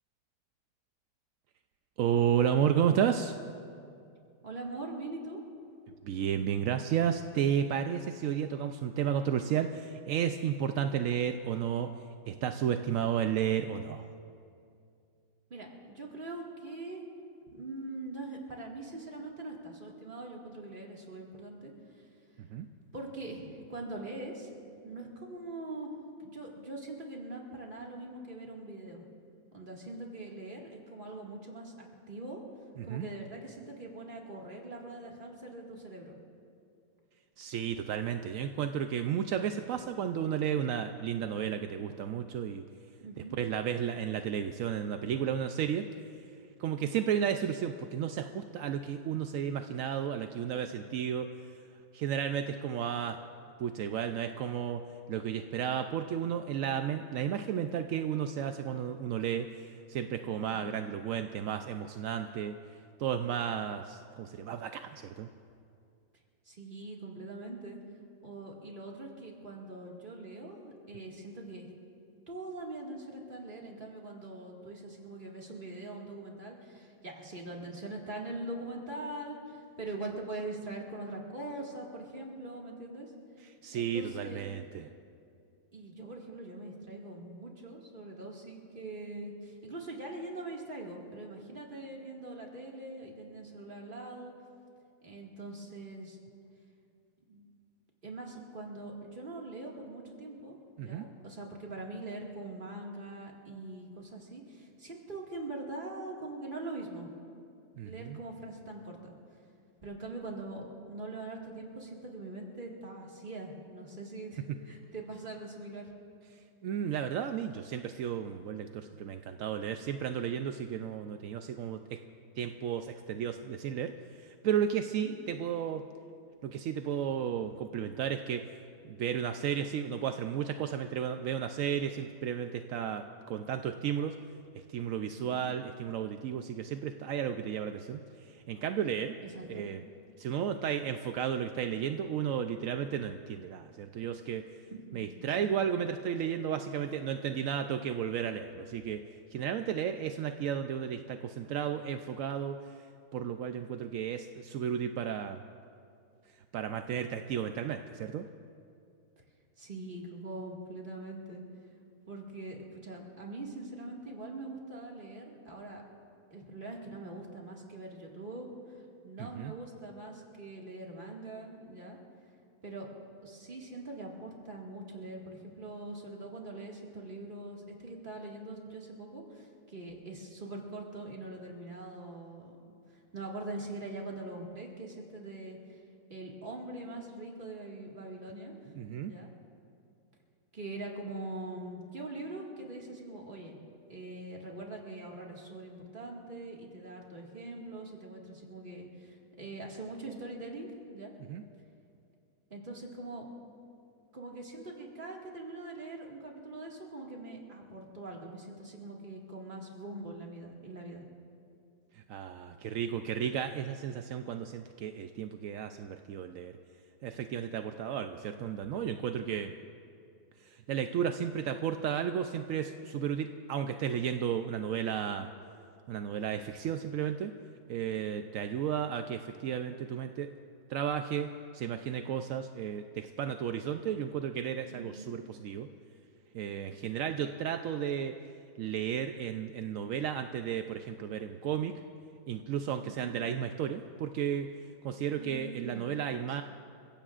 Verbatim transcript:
Hola amor, ¿cómo estás? Hola amor, ¿bien y tú? Bien, bien, gracias. ¿Te parece si hoy día tocamos un tema controversial? ¿Es importante leer o no? ¿Está subestimado el leer o no? Mira, yo creo que mm, no es- para mí sinceramente no está subestimado. Yo encuentro que leer es súper importante. Ujú. Porque cuando lees, no es como... Yo, yo siento que no es para nada lo mismo que ver un video. Onda, siento que leer es como algo mucho más activo, como que Ujú. de verdad que siento que pone a correr la rueda de hámster de tu cerebro. Sí, totalmente. Yo encuentro que muchas veces pasa cuando uno lee una linda novela que te gusta mucho y Ujú. después la ves la- en la televisión, en una película, en una serie, como que siempre hay una desilusión porque no se ajusta a lo que uno se había imaginado, a lo que uno había sentido. Generalmente es como, ah, pucha, igual no es como lo que yo esperaba, porque uno, en la, men- la imagen mental que uno se hace cuando uno lee, siempre es como más grandilocuente, más emocionante, todo es más, ¿cómo sería? Más bacán, ¿cierto? Sí, completamente. O, y lo otro es que cuando yo leo, eh, siento que toda mi atención está en leer. En cambio, cuando tú dices así como que ves un video o un documental, ya, sí, tu atención está en el documental, pero igual te puedes distraer con otras cosas, por ejemplo, ¿me entiendes? Sí, Entonces, totalmente. y yo, por ejemplo, yo me distraigo mucho, sobre todo si es que... Incluso ya leyendo me distraigo, pero imagínate viendo la tele y teniendo el celular al lado. Entonces... Es más, cuando yo no leo por mucho tiempo, Ujú. ¿ya? O sea, porque para mí leer como manga y cosas así, siento que en verdad como que no es lo mismo leer Ujú. como frase tan corta. Pero en cambio cuando no leo en harto tiempo, siento que mi mente está vacía. No sé si te pasa algo similar. Mm, La verdad, a mí, yo siempre he sido un buen lector, siempre me ha encantado leer, siempre ando leyendo, así que no, no he tenido así como ex- tiempos extendidos de sin leer. Pero lo que sí te puedo, lo que sí te puedo complementar es que ver una serie, sí, uno puede hacer muchas cosas mientras ve una serie, simplemente está con tantos estímulos, estímulo visual, estímulo auditivo, así que siempre está, hay algo que te llama la atención. En cambio, leer, Exacto. eh, si uno no está ahí enfocado en lo que está leyendo, uno literalmente no entiende nada, ¿cierto? Yo es que me distraigo algo mientras estoy leyendo, básicamente no entendí nada, tengo que volver a leerlo. Así que generalmente leer es una actividad donde uno tiene que estar concentrado, enfocado, por lo cual yo encuentro que es súper útil para, para mantenerte activo mentalmente, ¿cierto? Sí, completamente. Porque, pucha, a mí sinceramente igual me gusta leer. Ahora, el problema es que no me gusta más que ver YouTube, no me Ujú. gusta más que leer manga, ¿ya? Pero sí siento que aporta mucho leer. Por ejemplo, sobre todo cuando lees ciertos libros, este que estaba leyendo yo hace poco, que es súper corto y no lo he terminado, no me acuerdo ni siquiera ya cuando lo compré, que es este de El hombre más rico de Babi- Babilonia, Ujú. ¿ya? Que era como, que es un libro que te dice así como, oye, eh, recuerda que ahorrar es súper importante y te da hartos ejemplos y te muestra así como que eh, hace mucho storytelling, ¿ya? Ujú. Entonces como, como que siento que cada que termino de leer un capítulo de eso, como que me aportó algo y me siento así como que con más rumbo en la vida, en la vida. Ah, qué rico, qué rica esa sensación cuando sientes que el tiempo que has invertido en leer efectivamente te ha aportado algo, ¿cierto? Onda, no, yo encuentro que la lectura siempre te aporta algo, siempre es súper útil, aunque estés leyendo una novela, una novela de ficción simplemente, eh, te ayuda a que efectivamente tu mente trabaje, se imagine cosas, eh, te expanda tu horizonte. Yo encuentro que leer es algo súper positivo. Eh, en general, yo trato de leer en, en novela antes de, por ejemplo, ver un cómic, incluso aunque sean de la misma historia, porque considero que en la novela hay más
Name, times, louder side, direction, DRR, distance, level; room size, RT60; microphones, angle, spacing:
voice 1, 2.0-3.3 6.0-11.9 12.3-14.1 22.4-22.7 32.8-33.1 37.4-42.6 43.4-46.2 46.6-51.6 51.9-53.2 53.6-54.8 55.1-65.3 83.4-84.9 100.8-101.1 107.8-108.2 116.6-122.0 122.4-125.8 126.4-128.6 128.8-134.2 134.7-139.1 139.5-139.8 140.2-144.4 144.9-149.0 149.3-152.9 153.1-155.4 156.5-158.3 169.2-169.5 188.7-189.1 201.3-201.4 211.9-216.6 217.0-219.5 220.4-225.3 225.9-227.3 227.7-230.3 230.7-231.3 231.5-235.7 236.3-238.1 238.6-241.7 242.3-244.5 244.8-246.4, right 9 dB, 70° right, 7 dB, 0.8 m, -33 dB
voice 2, 4.4-5.4 15.5-17.0 17.5-22.1 22.9-24.5 24.8-29.0 29.5-32.4 32.8-36.2 43.0-43.4 60.5-60.7 66.5-67.8 68.2-71.7 72.3-83.1 83.7-84.4 85.7-94.3 95.0-96.2 97.3-97.5 98.0-107.1 107.8-109.1 109.8-115.9 124.9-125.1 135.1-135.5 139.2-139.6 144.7-145.5 159.2-159.3 159.6-161.4 162.1-165.8 166.3-168.8 169.0-172.0 172.6-172.9 173.2-182.6 182.9-185.8 186.1-188.7 189.1-189.3 190.5-193.6 193.9-201.1 202.5-203.3 204.1-211.0 234.7-235.2 242.8-243.2 245.2-245.9, right 2 dB, 30° right, -1 dB, 2.1 m, -43 dB
29.0 x 16.0 x 2.5 m, 2.4 s
omnidirectional pair, 1.8 m